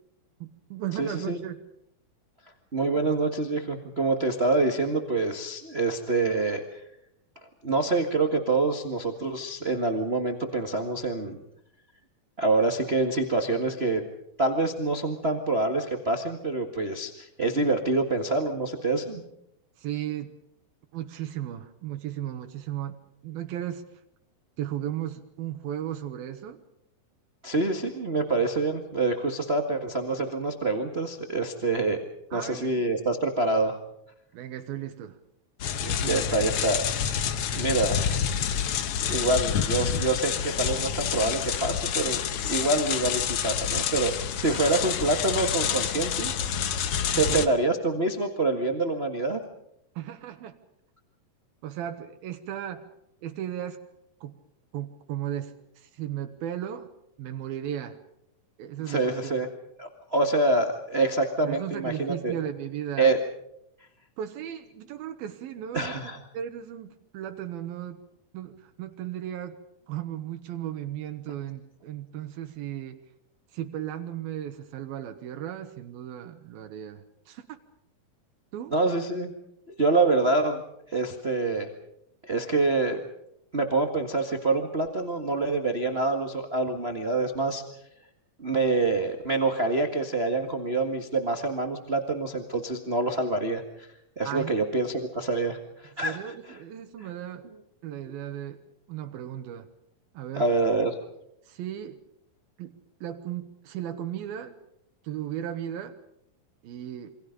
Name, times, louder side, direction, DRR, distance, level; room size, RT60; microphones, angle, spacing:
voice 1, 0.4-1.6 19.8-20.3 20.9-23.9 24.6-26.6 32.3-32.8 34.3-35.2 35.8-36.3 44.5-44.7 47.1-47.5 50.0-50.6 51.6-52.9 53.2-53.8 54.2-54.4 54.7-56.9 57.2-58.0 58.6-59.2 61.4-63.1 64.2-68.0 68.3-69.6 69.9-73.0 73.5-77.6 78.5-78.7 94.2-94.6 96.0-97.5 97.8-98.6 98.9-99.7 100.1-100.5 101.4-102.0 102.6-104.6 105.0-106.0 106.6-107.1, right 11 dB, 80° right, 7 dB, 3.0 m, -36 dB
voice 2, 1.0-1.4 2.7-6.8 7.6-11.4 12.4-14.0 14.4-19.2 27.4-32.0 32.3-33.8 36.0-36.8 37.5-38.0 39.1-46.3 47.2-49.4 58.9-59.5 59.8-62.3 63.0-63.2 65.7-66.2 78.7-79.3 79.8-80.6 80.9-81.7 82.3-83.0 83.5-87.6 88.4-93.9 94.2-96.2 100.3-101.0, right 3 dB, 40° right, 4 dB, 0.9 m, -26 dB
sound 1, 35.6-47.5, left 8 dB, 80° left, 1.3 m, -28 dB
28.0 x 24.5 x 5.3 m, 0.78 s
omnidirectional pair, 4.3 m